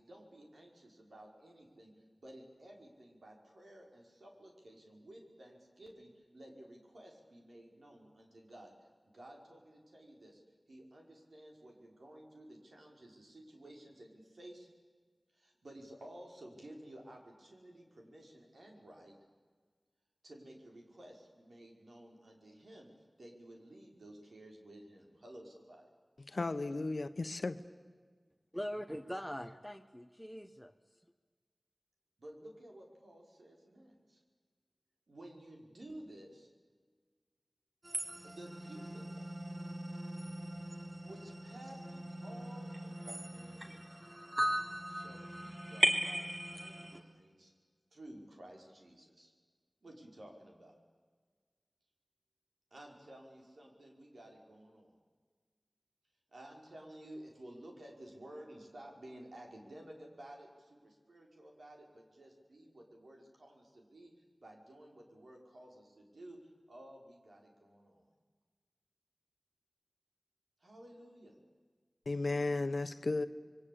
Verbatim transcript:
Don't be anxious about anything, but in everything by prayer and supplication with thanksgiving, let your requests be made known unto God. God told me to tell you this. He understands what you're going through, the challenges, the situations that you face, but he's also given you opportunity, permission, and right to make your requests made known unto him, that you would leave those cares with him. Hello, somebody. Hallelujah. Yes, sir. Glory to God. Thank you, Jesus. But look at what Paul says next. When you do this, the peace of God, which passes all understanding, through Christ Jesus. What you talking about? I'm telling you something, we got it going on. I'm telling you, if we'll look at this word and stop being academic about it, super spiritual about it, but just be what the word is calling us to be by doing what the word calls us to do, oh, we got it going on. Hallelujah. Amen. That's good.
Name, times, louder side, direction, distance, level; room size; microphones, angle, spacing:
voice 1, 0.0-1.9 2.2-8.9 9.1-10.4 10.7-14.7 15.3-19.1 20.2-22.9 23.2-25.8 32.2-34.2 35.1-36.5 38.2-39.3 41.0-43.8 44.9-46.3 46.5-47.5 47.9-49.3 49.8-50.7 52.7-54.9 56.3-66.4 66.7-68.1 70.6-71.4, right 1 dB, 85° right, 5.3 m, -54 dB
voice 2, 26.2-27.6 72.1-73.3, left 3 dB, 75° left, 1.1 m, -34 dB
voice 3, 28.5-30.7, equal, ahead, 1.0 m, -42 dB
sound 1, 37.8-47.0, right 1 dB, 40° right, 3.2 m, -38 dB
27.0 x 23.0 x 8.7 m
wide cardioid pair, 55°, 0 cm